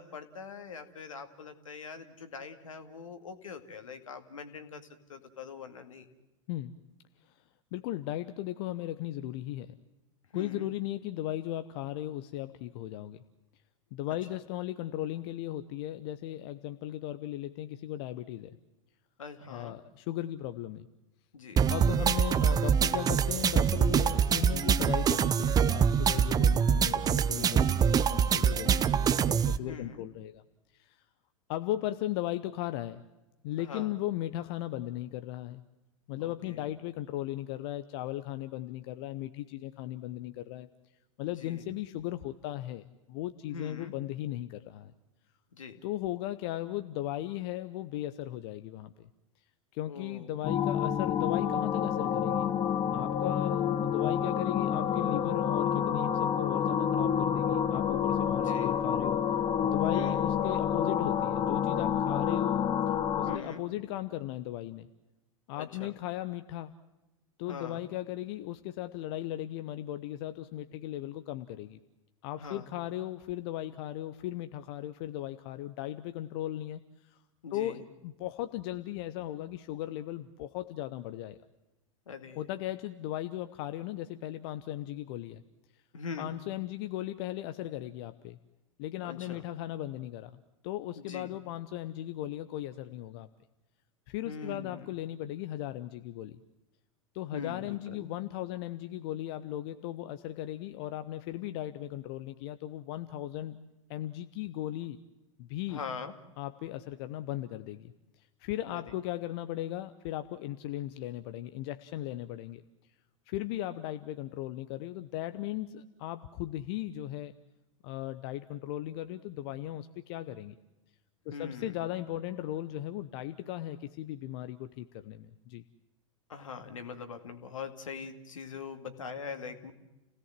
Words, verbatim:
पड़ता है या फिर आपको लगता है यार जो डाइट है वो ओके-ओके है लाइक आप मेंटेन कर सकते हो तो करो वरना नहीं? हुँ। बिल्कुल, डाइट तो देखो हमें रखनी ज़रूरी ही है। कोई हुँ, ज़रूरी नहीं है कि दवाई जो आप खा रहे हो उससे आप ठीक हो जाओगे। दवाई अच्छा। जस्ट ओनली कंट्रोलिंग के लिए होती है। जैसे एग्ज़ाम्पल के तौर पे ले लेते हैं किसी को डायबिटीज़ है, अ, हाँ, अ, शुगर की प्रॉब्लम है। जी। अब हमें अ, डॉक्टर क्या करते हैं, डॉक्टर ये समझते हैं कि दवाई दे देते हैं, आप सुबह ये लेना, हमें शुगर की मेडिसिन लेनी है, तो आपका शुगर हुँ, कंट्रोल रहेगा। अब वो पर्सन दवाई तो खा रहा है, लेकिन हाँ, वो मीठा खाना बंद नहीं कर रहा है। मतलब अपनी ओके। डाइट पे कंट्रोल ही नहीं कर रहा है, चावल खाने बंद नहीं कर रहा है, मीठी चीज़ें खानी बंद नहीं कर रहा है। मतलब जी। जिनसे भी शुगर होता है, वो चीज़ें वो हुँ, बंद ही नहीं कर रहा है। जी। तो होगा क्या, वो दवाई है वो बेअसर हो जाएगी वहाँ पे। क्योंकि ओह! दवाई का असर, दवाई कहाँ तक असर करेगी? आपका दवाई क्या करेगी, आपके लिवर और किडनी इन सबको और ज़्यादा ख़राब कर देगी। आप ऊपर से और जी। शुगर खा रहे हो। दवाई हुँ, उसके अपोज़िट होती है, जो चीज़ आप खा रहे हो, उसके हुँ, अपोज़िट काम करना है दवाई ने। आपने अच्छा। खाया मीठा, तो दवाई हाँ, क्या करेगी, उसके साथ लड़ाई लड़ेगी हमारी बॉडी के साथ, उस मीठे के लेवल को कम करेगी। आप फिर हाँ, खा रहे हो, फिर दवाई खा रहे हो, फिर मीठा खा रहे हो, फिर दवाई खा रहे हो, डाइट पे कंट्रोल नहीं है। तो जी। बहुत जल्दी ऐसा होगा कि शुगर लेवल बहुत ज़्यादा बढ़ जाएगा। अरे! होता क्या है, जो दवाई जो आप खा रहे हो ना, जैसे पहले पाँच सौ एमजी की गोली है। हुँ, पाँच सौ एमजी की गोली पहले असर करेगी आप पे, लेकिन आपने अच्छा। मीठा खाना बंद नहीं करा, तो उसके जी। बाद वो पाँच सौ एमजी की गोली का कोई असर नहीं होगा आप पे। फिर उसके बाद आपको हुँ, लेनी पड़ेगी हज़ार एमजी की गोली। तो हज़ार हुँ, एमजी की अरे! हज़ार एमजी की गोली आप लोगे तो वो असर करेगी, और आपने फिर भी डाइट में कंट्रोल नहीं किया, तो वो हज़ार एमजी की गोली भी हाँ, आप पे असर करना बंद कर देगी। फिर अरे! आपको क्या करना पड़ेगा, फिर आपको इंसुलिन्स लेने पड़ेंगे, इंजेक्शन लेने पड़ेंगे। फिर भी आप डाइट पे कंट्रोल नहीं कर रहे हो, तो दैट मीन्स आप खुद ही जो है अ, डाइट कंट्रोल नहीं कर रहे हो, तो दवाइयाँ उस पे क्या करेंगी? तो सबसे ज़्यादा हुँ। इम्पोर्टेंट रोल जो है वो डाइट का है किसी भी बीमारी को ठीक करने में। जी। हाँ, नहीं मतलब आपने बहुत सही चीज़ों बताया है लाइक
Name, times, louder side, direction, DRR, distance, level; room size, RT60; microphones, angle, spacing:
voice 1, 0.0-4.8 5.1-6.1 10.3-10.7 14.3-14.4 19.2-19.8 21.3-21.6 29.6-30.0 33.6-33.9 36.1-36.7 41.2-41.6 43.5-43.9 45.5-45.8 49.9-50.4 58.3-58.7 59.9-60.3 63.3-63.6 65.6-65.9 67.5-67.8 72.4-72.7 77.4-77.8 82.1-82.6 85.9-86.4 89.0-89.4 91.0-91.3 94.2-95.0 97.3-98.1 105.7-106.1 108.7-108.9 121.3-121.8 126.3-129.7, left 5 dB, 75° left, 8 dB, 2.3 m, -43 dB
voice 2, 7.7-9.7 10.3-13.2 13.9-18.6 19.5-20.9 21.7-30.4 30.7-31.0 31.5-33.0 33.4-35.6 36.1-40.7 41.2-44.9 45.8-49.1 49.7-52.5 52.9-59.2 59.6-62.6 63.2-64.9 65.5-66.7 67.4-71.8 72.2-77.2 77.5-81.4 82.4-85.4 86.2-88.4 88.8-90.4 90.6-93.3 94.1-96.4 97.1-103.6 103.9-105.0 105.4-105.8 106.4-107.9 108.4-112.6 113.3-117.3 117.8-120.5 121.3-125.6, left 14 dB, 50° left, 10 dB, 0.9 m, -37 dB
sound 1, 21.6-29.6, right 7 dB, 20° right, 0.8 m, -25 dB
sound 2, 50.4-63.4, left 8 dB, 30° left, 1.4 m, -28 dB
30.0 x 17.0 x 7.6 m, 1.0 s
figure-of-eight pair, 90°, 17 cm